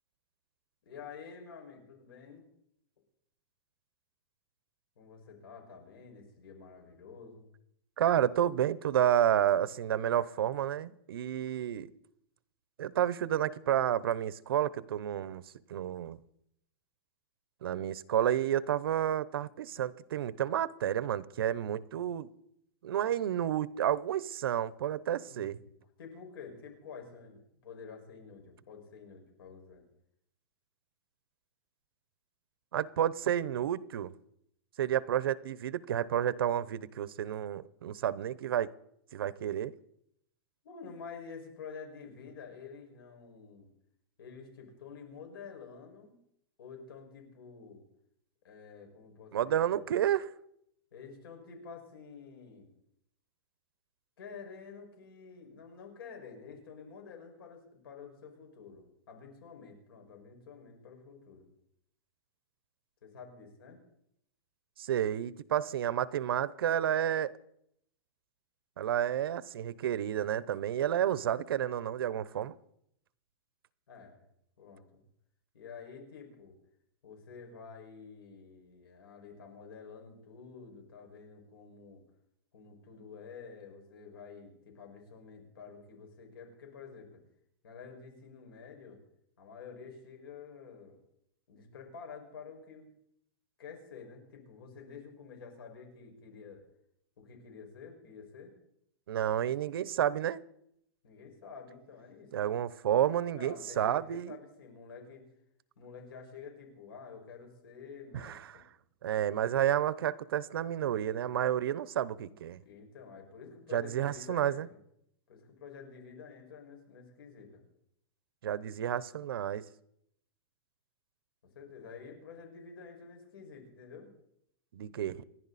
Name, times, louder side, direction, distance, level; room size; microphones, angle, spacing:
voice 1, 0.9-2.4 5.0-7.5 25.3-25.7 26.0-29.8 40.6-43.7 44.2-46.1 46.6-47.8 48.4-49.9 50.9-52.7 54.2-61.5 63.0-63.8 73.9-74.2 74.6-74.8 75.5-76.6 77.0-82.0 82.5-87.2 87.6-89.0 89.4-91.0 91.5-92.9 93.6-96.6 97.2-98.5 101.0-102.5 103.3-105.3 105.8-108.6 112.2-112.3 112.6-114.8 115.3-117.6 121.5-124.1, left 5 dB, 80° left, 5.8 m, -49 dB
voice 2, 8.0-11.9 12.8-15.4 15.7-16.2 17.6-22.3 22.8-25.6 32.7-34.1 34.8-38.7 39.1-39.7 49.3-50.3 64.8-67.3 68.8-72.6 99.1-100.4 102.3-104.4 108.1-108.6 109.0-112.6 113.7-114.7 118.4-119.6 124.7-125.2, right 10 dB, 85° right, 0.9 m, -30 dB
28.5 x 11.0 x 4.2 m
supercardioid pair, 170°, 12 cm